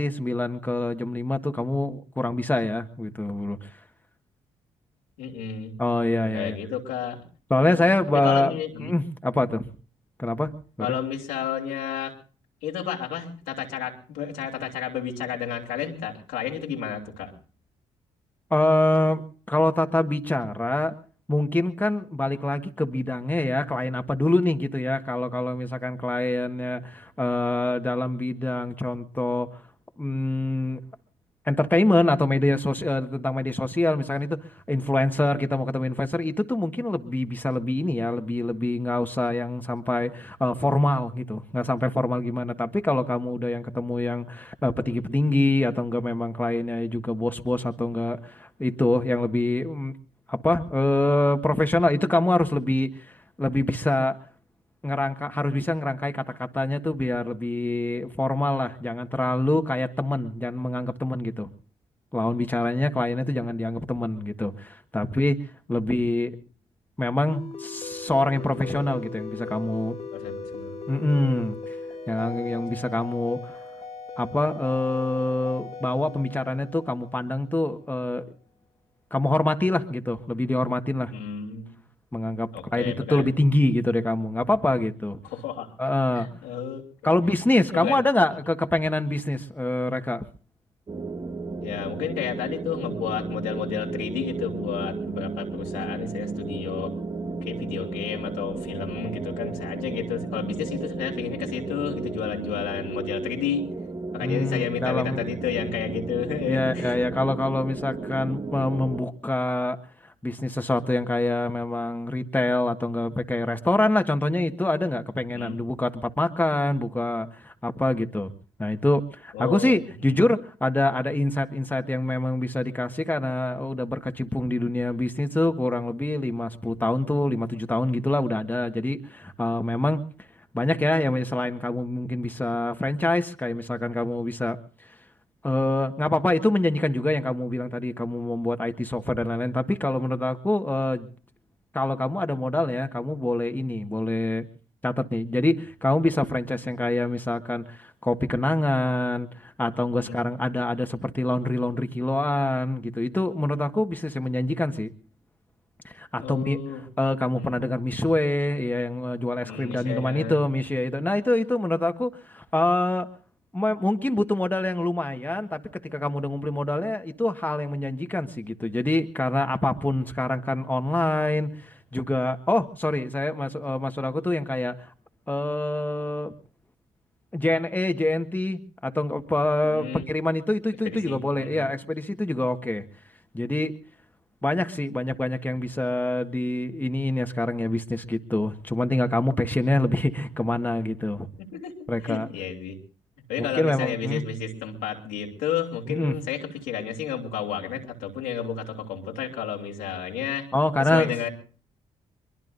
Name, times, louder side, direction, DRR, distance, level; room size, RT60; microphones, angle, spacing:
voice 1, 0.0-3.7 5.8-6.6 7.5-9.7 10.2-10.5 18.5-20.9 21.3-29.6 30.0-30.8 31.4-49.9 50.3-54.2 54.8-61.5 62.1-66.4 67.0-70.0 70.9-71.8 72.1-73.6 74.2-78.2 79.1-81.1 82.1-85.2 85.8-86.3 87.0-90.2 104.2-105.2 106.5-109.8 110.2-118.3 118.6-130.3 130.5-134.6 135.4-141.1 141.7-144.4 144.8-154.9 155.9-156.6 157.0-163.1 163.5-174.9 175.3-176.3 177.3-182.8 183.3-183.8 184.4-191.3 191.9-192.3 193.4-194.2 195.9-196.1 200.5-201.1, left 1 dB, 10° left, 7 dB, 1.6 m, -25 dB
voice 2, 5.2-5.8 6.2-7.2 7.5-7.9 8.2-8.9 10.8-12.1 12.6-17.3 65.7-65.8 70.1-70.8 81.1-81.8 82.5-83.3 85.2-85.7 86.1-87.3 87.7-88.0 91.6-96.9 97.2-103.7 104.1-107.0 115.3-115.6 119.3-120.2 150.0-150.3 156.2-156.8 157.3-157.5 159.4-160.4 179.6-180.0 180.8-181.6 191.4-192.8 193.2-200.5 200.8-201.3, left 8 dB, 85° left, -1 dB, 3.2 m, -32 dB
sound 1, 67.3-77.6, left 4 dB, 50° left, 2.0 m, -39 dB
sound 2, 90.9-109.0, right 3 dB, 30° right, 1.6 m, -33 dB
23.0 x 22.5 x 2.7 m, 0.41 s
hypercardioid pair, 50°, 14 cm